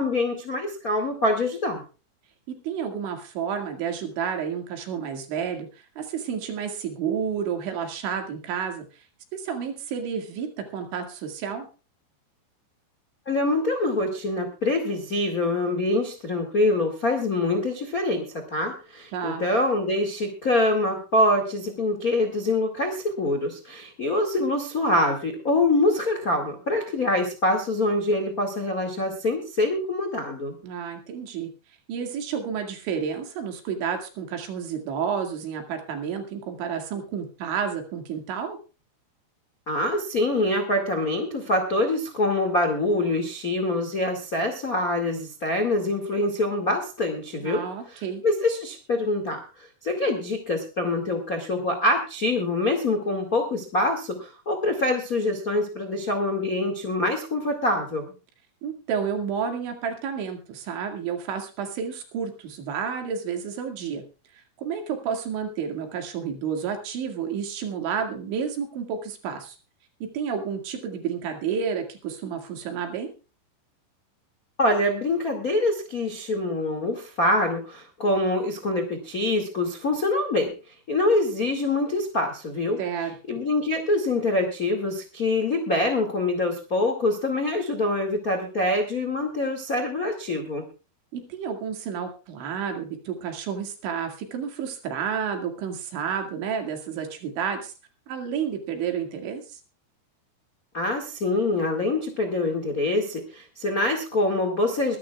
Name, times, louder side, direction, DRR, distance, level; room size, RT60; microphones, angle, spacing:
voice 1, 0.0-1.8 13.2-30.5 39.7-47.6 47.9-58.0 74.6-80.5 80.9-82.8 83.3-90.6 100.7-105.0, left 2 dB, 80° left, 5 dB, 0.7 m, -25 dB
voice 2, 2.5-9.0 9.3-11.7 19.1-19.5 30.6-31.5 31.9-38.6 47.4-48.2 58.6-64.0 64.6-69.6 70.0-73.1 82.8-83.1 91.1-97.7 98.1-99.6, right 7 dB, 75° right, 4 dB, 4.4 m, -30 dB
23.0 x 13.0 x 2.3 m, 0.34 s
omnidirectional pair, 5.6 m